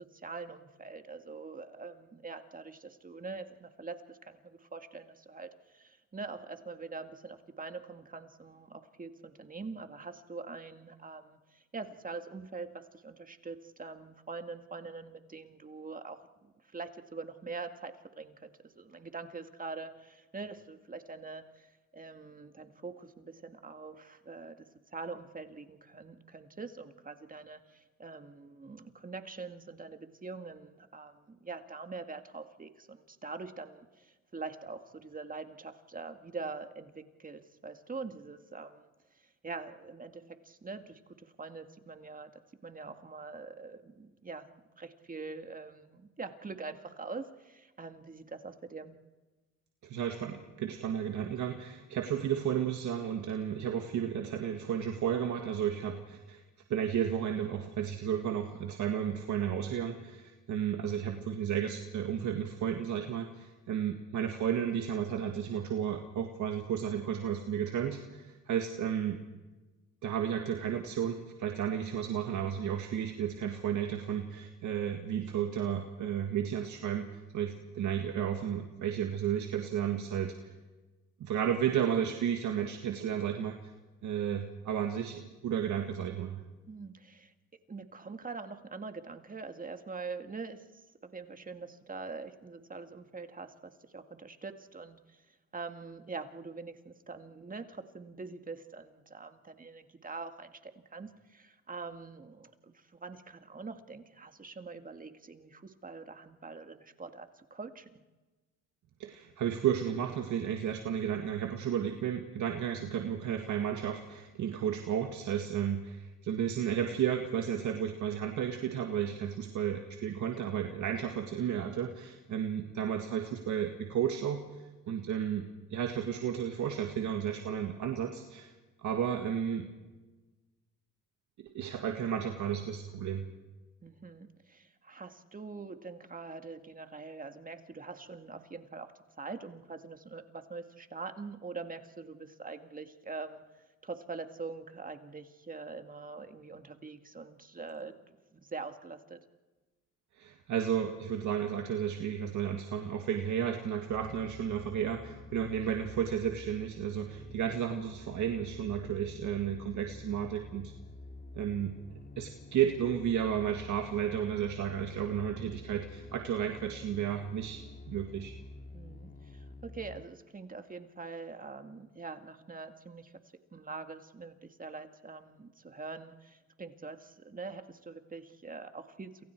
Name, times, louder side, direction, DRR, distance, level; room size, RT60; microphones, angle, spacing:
voice 1, 0.0-38.9 39.4-42.3 42.6-49.0 86.7-87.3 87.7-90.7 91.0-95.2 95.5-108.0 133.8-138.9 139.2-143.4 143.8-149.2 168.7-173.1 173.5-179.1, right 4 dB, 25° right, 7 dB, 2.1 m, -44 dB
voice 2, 49.8-56.4 56.7-69.2 70.0-77.1 77.3-80.3 81.2-83.6 84.0-86.4 109.0-128.5 128.8-129.7 131.4-133.3 150.2-160.7 161.3-161.7 162.2-168.3, right 9 dB, 75° right, 4 dB, 1.9 m, -33 dB
sound 1, 153.9-170.1, left 2 dB, 30° left, 2.1 m, -49 dB
29.5 x 28.0 x 4.7 m, 1.2 s
cardioid pair, 90°, 30 cm